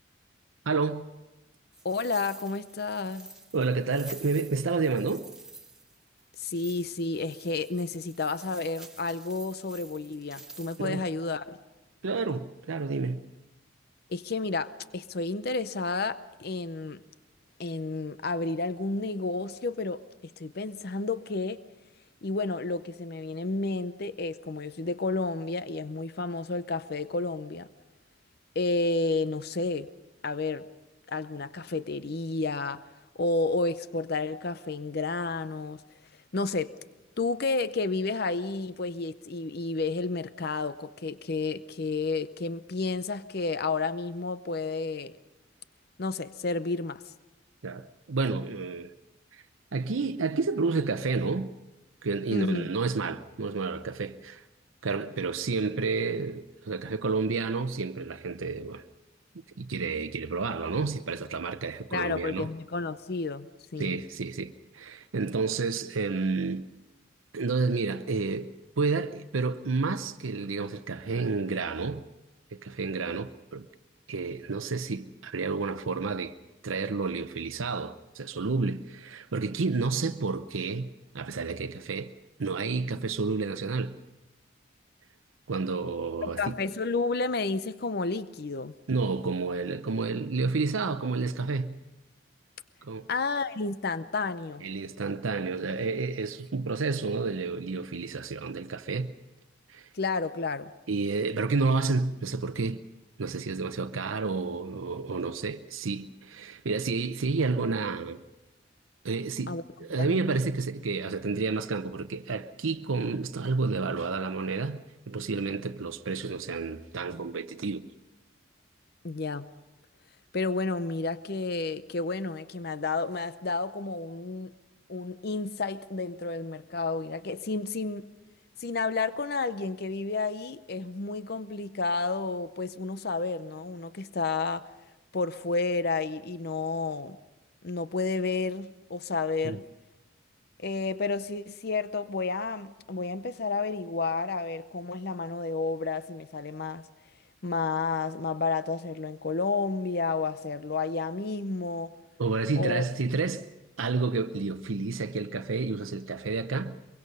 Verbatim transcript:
Aló, Hola, ¿cómo estás? hola, ¿qué tal? ¿Me, me estabas llamando? Sí, sí, es que necesitaba saber algo sobre Bolivia. ¿Tú me puedes Claro, ayudar? claro, claro, dime. Es que, mira, estoy interesada en, en abrir algún negocio, pero estoy pensando que, y bueno, lo que se me viene en mente es, como yo soy de Colombia y es muy famoso el café de Colombia, eh, no sé, a ver, alguna cafetería o, o exportar el café en granos, no sé, tú que, que vives ahí pues y, y- y ves el mercado, co- ¿qué, qué, qué- qué piensas que ahora mismo puede, no sé, servir más? Claro. Bueno, mm, aquí, aquí se produce café, ¿no? Que- y no, no Ujú. es malo, no es malo el café. Claro, pero siempre, o sea, el café colombiano, siempre la gente, bueno, y quiere, quiere probarlo, ¿no? Siempre esa es la marca de Claro, Colombia, porque es muy ¿no? conocido, Sí, sí. sí, sí. Entonces, em, entonces mira, eh, puede dar, pero más que el, digamos, el café en grano, el café en grano, eh, no sé si habría alguna forma de traerlo liofilizado, o sea, soluble. Porque aquí no sé por qué, a pesar de que hay café, no hay café soluble nacional. Cuando El café así, soluble me dices como líquido. no, como el, como el liofilizado, como el Nescafé. Ah, el instantáneo. El instantáneo, o sea, e- e- es un proceso, ¿no? De lio- liofilización del café. Claro, claro. Y, eh, pero que no lo hacen, no sé por qué, no sé si es demasiado caro o, o no sé. Sí, mira, si, si hay alguna, eh, Ah, sí, bueno, a mí me parece que, se- que o sea, tendría más campo, porque aquí con, está algo devaluada la moneda y posiblemente los precios no sean tan competitivos. ya. Pero bueno, mira que, que bueno, eh, que me has dado, me has dado como un, un insight dentro del mercado. Mira que sin, sin, sin hablar con alguien que vive ahí es muy complicado, pues uno saber, ¿no? Uno que está por fuera y, y no, no puede ver o saber. Eh, pero sí es cierto, voy a, voy a empezar a averiguar a ver cómo es la mano de obra, si me sale más, más, más barato hacerlo en Colombia o hacerlo allá mismo. O bueno, si O, traes, si traes algo que liofilice aquí el café y usas el café de acá.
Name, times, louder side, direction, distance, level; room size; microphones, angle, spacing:
voice 1, 0.7-1.1 3.5-5.3 10.8-11.0 12.0-13.3 47.6-48.9 49.3-49.4 49.7-51.5 52.0-54.4 54.8-58.8 59.6-62.5 63.8-66.7 67.3-72.0 72.5-73.7 74.1-76.3 76.6-80.9 81.1-82.1 82.4-84.0 85.5-86.5 88.9-91.8 92.8-93.1 94.6-99.1 99.7-99.9 100.9-102.8 103.2-108.2 109.0-117.8 139.4-139.6 152.2-153.5 153.8-156.8, right 4 dB, 90° right, 0.7 m, -30 dB
sound 1, 1.7-10.9, right 3 dB, 5° right, 1.5 m, -48 dB
voice 2, 1.8-3.3 6.4-11.6 14.1-17.0 17.6-20.0 20.4-21.6 22.2-27.7 28.6-29.9 30.2-30.7 31.1-32.8 33.2-35.8 36.3-36.7 37.2-45.1 46.0-47.1 52.3-52.7 61.9-64.0 86.2-88.7 93.1-94.7 99.9-100.7 109.5-109.6 109.9-110.2 119.0-119.5 120.3-124.5 124.9-128.1 128.6-134.7 135.1-137.2 137.6-139.6 140.6-146.9 147.4-151.9 152.6-152.8, left 3 dB, 55° left, 0.6 m, -31 dB
23.5 x 23.0 x 5.5 m
head